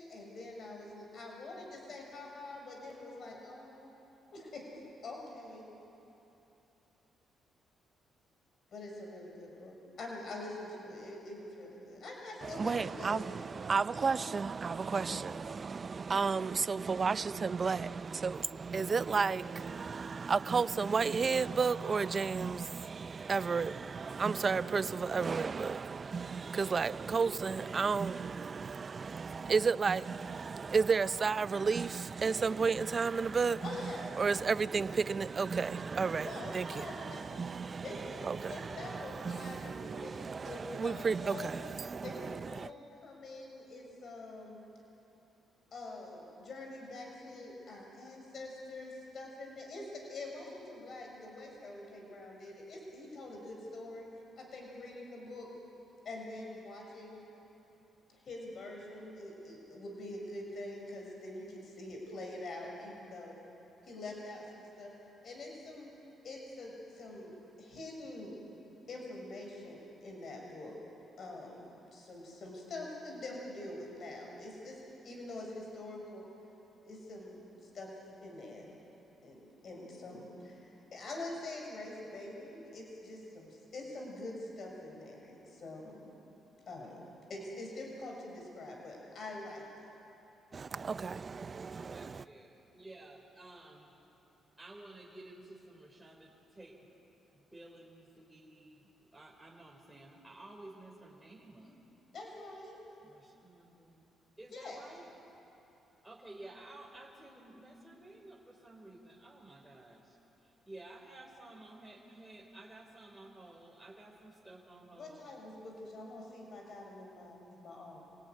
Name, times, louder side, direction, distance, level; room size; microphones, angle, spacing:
voice 1, 0.0-3.9 4.3-5.7 8.7-13.2 14.9-15.2 33.6-34.1 36.2-37.3 37.8-41.6 42.0-44.7 45.7-54.1 54.4-55.5 56.0-57.2 58.1-63.4 63.8-64.9 65.2-65.9 66.2-68.4 68.9-70.8 71.2-74.8 75.0-76.3 76.8-77.9 78.2-78.8 79.2-86.1 86.7-87.0 87.3-89.9 102.1-102.8 104.5-104.8 115.0-118.1, left 2 dB, 55° left, 6.5 m, -45 dB
voice 2, 12.4-42.7 90.5-92.2, right 5 dB, 40° right, 0.5 m, -33 dB
voice 3, 91.7-93.9 94.6-96.9 97.3-101.8 103.0-104.0 104.4-105.1 106.0-110.2 110.4-115.4, right 2 dB, 10° right, 4.2 m, -53 dB
26.5 x 18.0 x 9.6 m
cardioid pair, 90°, 0 cm